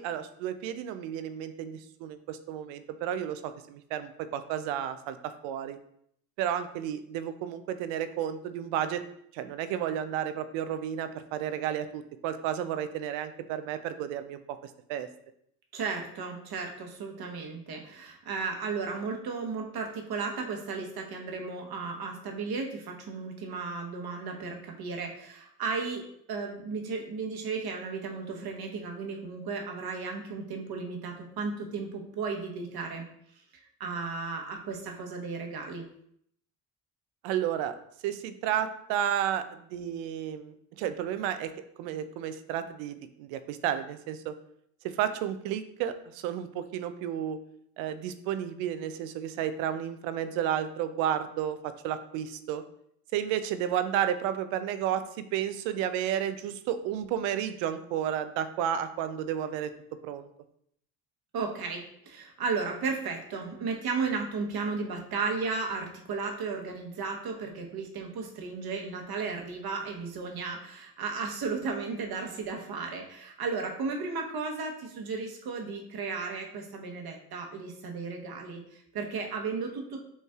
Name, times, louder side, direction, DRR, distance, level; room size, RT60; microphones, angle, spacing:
voice 1, 0.0-5.8 6.4-9.0 9.3-15.1 37.2-37.7 38.0-41.5 41.8-44.4 44.8-47.4 47.8-52.6 53.1-59.7 60.0-60.3, right 10 dB, 85° right, 11 dB, 0.5 m, -32 dB
voice 2, 15.7-33.0 33.5-35.8 61.3-80.0, right 4 dB, 55° right, 2 dB, 1.1 m, -34 dB
5.4 x 3.2 x 2.4 m, 0.70 s
supercardioid pair, 70°, 45 cm